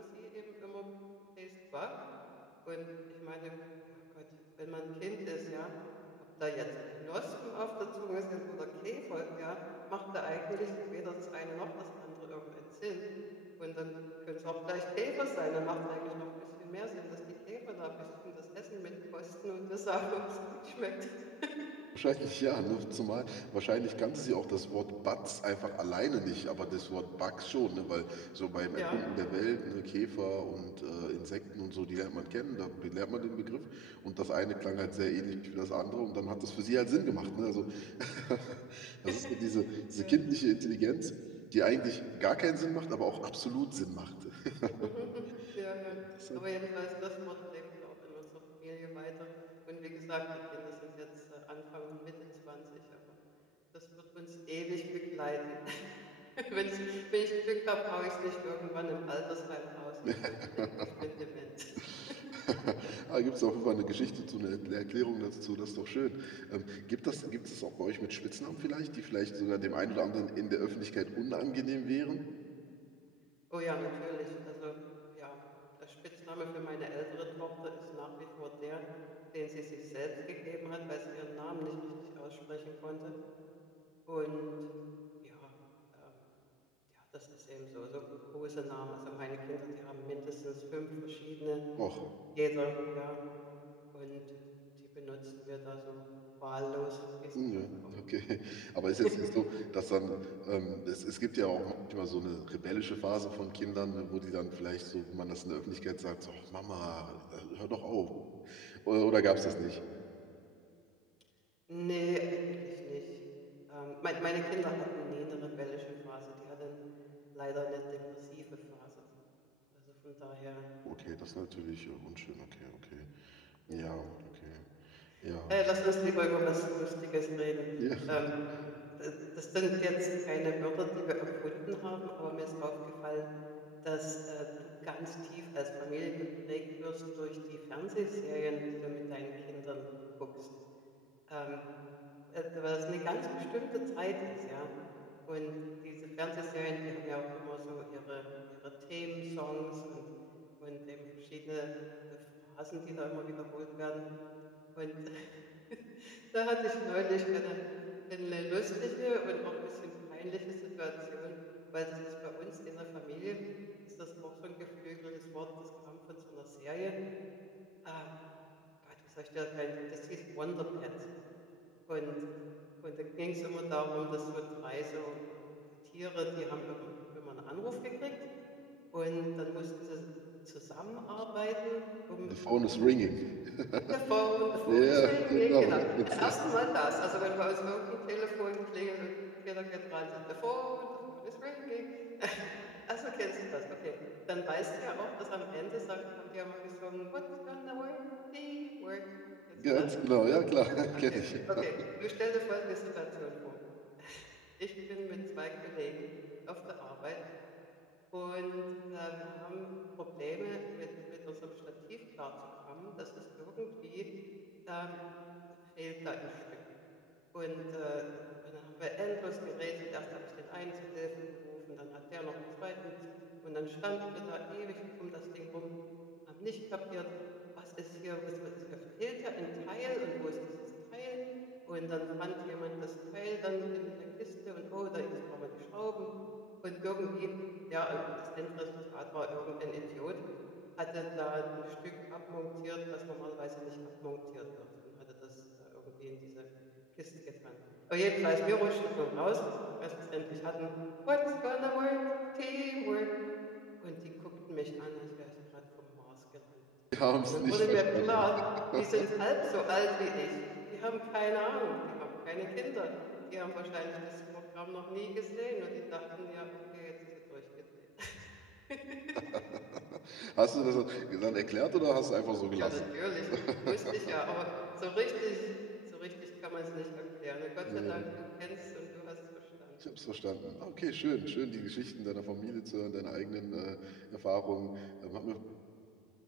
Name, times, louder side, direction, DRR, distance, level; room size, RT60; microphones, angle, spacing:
voice 1, 0.1-0.8 1.4-1.9 2.7-2.9 3.2-3.5 3.9-4.2 4.6-5.7 6.4-6.7 7.0-9.6 9.9-11.7 12.0-13.0 13.6-13.9 14.3-16.3 16.6-17.2 17.5-21.1 21.4-21.5 28.8-29.0 40.0-40.2 44.8-46.0 46.3-48.2 48.6-49.3 49.7-50.2 50.5-52.1 52.5-53.0 53.7-53.8 54.1-54.8 55.1-55.8 56.5-60.7 61.0-61.7 73.5-74.7 75.1-75.4 75.8-75.9 76.3-78.8 79.3-80.1 80.4-81.7 82.2-83.1 84.1-84.5 85.2-85.5 86.0-86.1 87.1-88.0 88.3-91.6 92.3-93.2 93.9-94.2 94.9-96.0 96.4-97.4 97.8-98.0 111.7-113.1 113.7-116.8 117.3-117.8 118.3-118.4 118.7-118.9 120.0-120.7 121.2-121.3 123.7-124.2 125.1-127.7 128.1-128.3 129.0-133.3 133.8-139.9 140.4-140.5 141.3-141.6 142.3-143.7 144.0-144.7 145.3-145.5 145.8-150.0 150.6-151.7 152.5-154.0 154.8-155.4 155.7-157.6 158.1-160.4 160.8-161.3 161.7-163.4 164.0-165.5 165.8-166.9 167.8-168.1 168.8-169.7 170.1-170.9 171.9-172.1 172.8-175.2 175.9-176.8 177.1-178.1 178.9-180.1 180.5-182.9 183.9-185.8 186.1-189.1 189.4-191.8 192.2-192.5 192.9-193.9 194.3-198.0 198.3-199.0 199.7-199.9 200.9-201.2 201.6-201.7 202.0-203.6 204.0-204.3 204.6-206.1 206.5-207.2 208.1-208.7 208.9-209.7 210.2-211.5 211.9-212.3 212.7-213.1 213.4-214.0 214.7-215.0 215.8-216.4 217.3-218.0 218.4-220.0 220.4-222.3 222.6-222.9 223.4-225.7 226.3-226.6 226.9-227.0 227.6-228.2 228.7-230.4 230.9-231.2 231.7-236.1 236.6-237.3 237.7-238.0 238.4-240.1 240.8-243.8 244.0-244.9 245.2-245.3 245.6-246.5 247.0-247.1 247.4-247.6 247.9-249.4 249.8-250.7 251.1-252.0 252.3-253.1 253.8-255.3 255.8-256.6 257.3-258.3 258.8-260.4 260.7-262.9 263.3-266.9 267.3-267.4 267.8-268.2 268.7-268.8 272.6-273.3 273.6-274.5 274.8-275.5 275.9-276.9 277.2-278.0 278.4-279.2 279.6-279.8, right 1 dB, ahead, -3 dB, 4.5 m, -39 dB
voice 2, 21.9-41.1 41.5-44.7 45.5-45.6 46.2-46.4 60.0-60.9 61.8-72.2 91.8-92.0 97.3-99.1 99.3-108.1 108.5-109.8 120.8-124.1 124.4-124.6 124.9-125.5 127.8-128.1 182.2-183.8 184.7-186.3 199.5-201.4 256.9-258.2 258.7-258.8 269.7-269.8 270.0-272.8 273.3-273.7 274.1-274.2 277.7-278.0 279.8-285.4, right 9 dB, 45° right, 3 dB, 1.7 m, -35 dB
28.5 x 16.5 x 9.3 m, 2.6 s
supercardioid pair, 135°, 0 cm